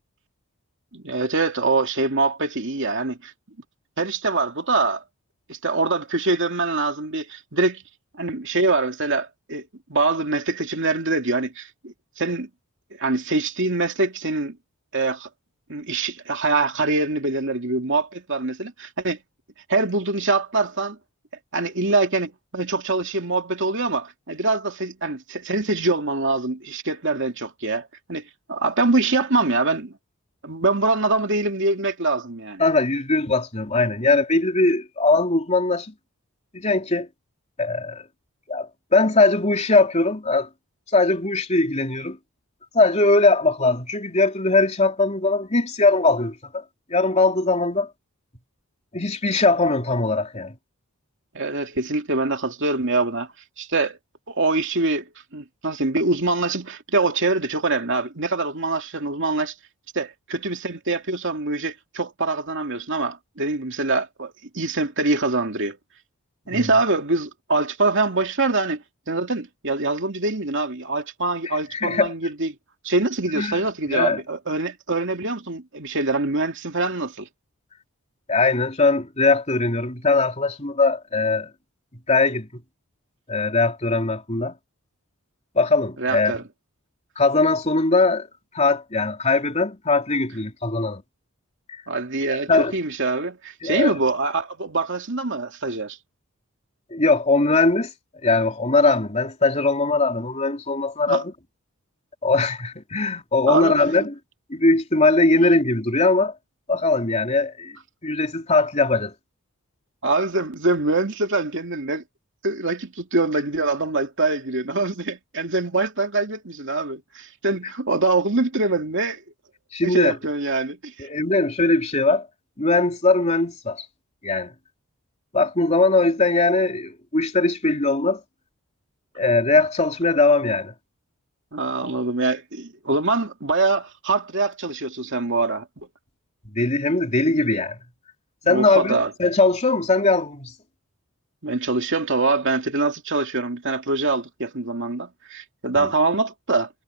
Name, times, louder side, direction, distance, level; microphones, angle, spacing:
voice 1, 0.9-3.3 4.0-5.0 5.5-7.8 8.2-12.5 13.0-14.6 14.9-15.3 15.7-19.2 19.7-21.0 21.5-28.2 28.5-29.9 30.4-32.6 51.3-53.3 53.6-54.0 54.3-55.1 55.3-59.5 59.9-65.8 66.5-72.5 72.8-77.3 86.0-86.4 91.9-96.0 101.1-101.2 103.5-103.8 110.0-112.0 112.4-119.2 119.8-121.1 131.5-135.9 138.4-139.1 141.4-146.7, right 3 dB, 55° right, 2.7 m, -24 dB
voice 2, 32.6-35.9 36.5-37.1 37.6-38.1 38.5-40.5 40.9-42.2 42.7-46.6 46.9-47.9 48.9-50.6 66.5-66.7 71.7-72.1 73.3-73.6 73.9-74.2 78.3-81.5 82.1-82.6 83.3-84.6 85.6-86.3 87.2-88.3 88.5-91.0 92.5-92.7 93.6-93.9 96.9-97.9 98.2-101.3 102.2-104.1 104.5-106.3 106.7-107.8 108.0-109.1 119.7-120.2 121.0-122.3 122.6-123.9 124.2-124.5 125.3-128.2 129.2-130.7 136.5-137.8 138.5-140.5 145.8-145.9, left 3 dB, 30° left, 3.5 m, -20 dB
head